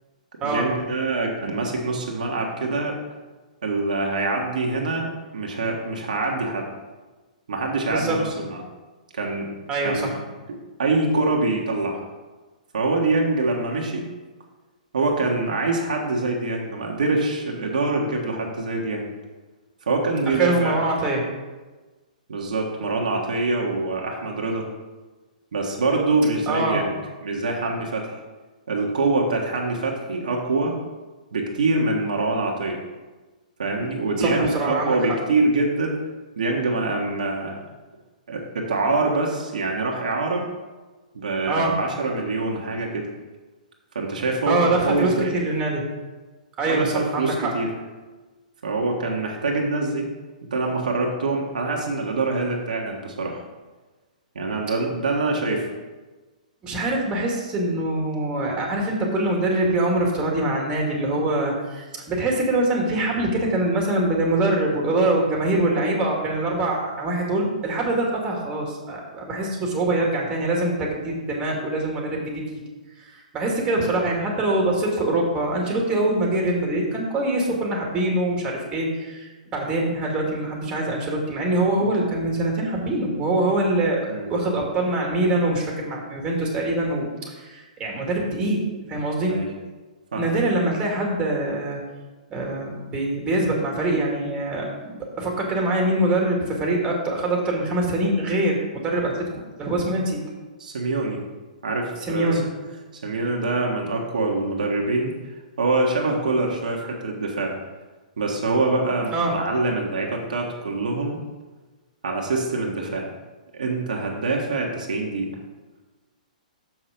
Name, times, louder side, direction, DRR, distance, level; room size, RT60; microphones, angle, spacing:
voice 1, 0.4-3.0 3.6-6.7 7.5-8.6 9.1-9.5 9.8-10.2 10.8-12.0 12.7-14.0 14.9-19.1 19.9-20.8 22.3-24.7 25.5-26.9 27.2-28.2 28.7-30.7 31.3-32.8 33.6-36.0 36.4-37.6 38.3-40.4 41.1-43.1 43.9-45.3 46.6-47.7 48.6-50.1 50.5-53.4 54.3-55.7 73.7-74.0 84.1-84.3 89.3-89.5 90.1-90.2 100.6-101.2 101.6-102.4 103.0-105.1 105.6-107.6 108.2-111.2 112.0-113.1 113.6-115.3, right 3 dB, 70° right, 0 dB, 1.4 m, -24 dB
voice 2, 7.9-8.2 9.7-10.2 20.3-21.2 26.5-26.8 34.2-35.0 41.5-41.7 44.5-45.8 46.6-47.5 56.6-72.4 73.1-84.0 84.3-88.6 88.9-89.4 90.2-91.8 92.3-100.2 102.0-102.4 109.1-109.4, right 1 dB, 20° right, -1 dB, 2.1 m, -24 dB
7.0 x 5.9 x 5.1 m, 1.2 s
hypercardioid pair, 125°, 4 cm